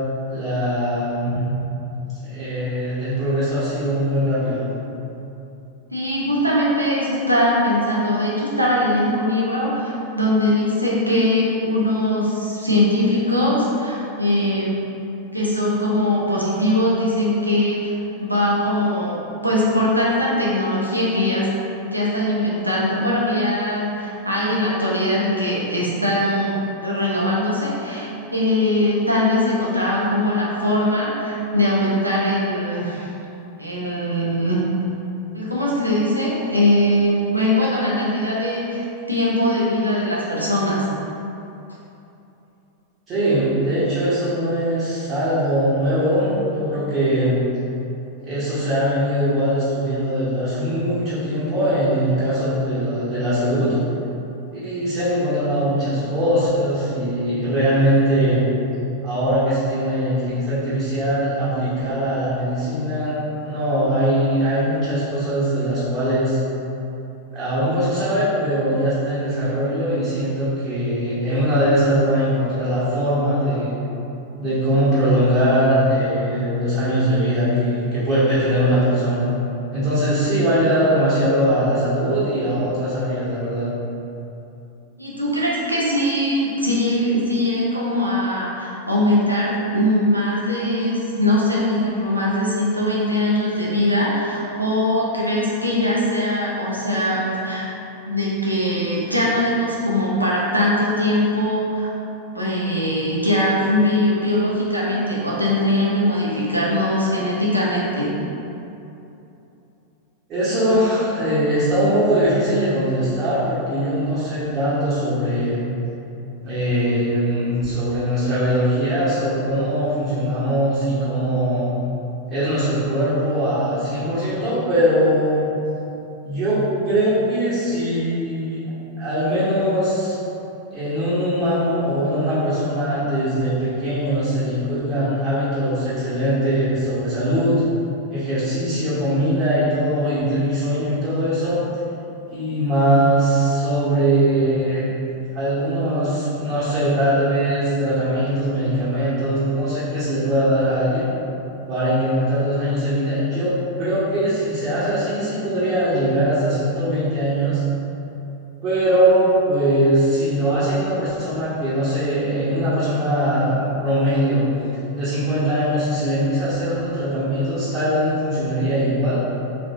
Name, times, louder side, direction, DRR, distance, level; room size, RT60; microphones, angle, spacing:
voice 1, 0.3-1.5 2.2-4.7 43.1-47.4 48.2-53.8 54.5-58.5 59.0-66.4 67.3-73.8 74.4-79.3 79.7-83.7 110.3-115.7 116.4-121.7 122.3-125.5 126.2-128.6 129.0-130.2 130.7-137.6 138.1-141.7 142.3-144.9 145.3-151.0 151.7-153.5 153.8-157.6 158.6-164.5 164.9-169.2, equal, 35° right, -12 dB, 1.0 m, -21 dB
voice 2, 5.9-14.7 15.3-21.5 21.9-26.5 26.8-33.1 33.6-34.6 35.3-40.9 85.0-97.7 98.1-101.9 102.3-108.1, left 1 dB, 85° right, -6 dB, 0.7 m, -21 dB
3.7 x 3.4 x 2.5 m, 2.9 s
figure-of-eight pair, 90°, 0 cm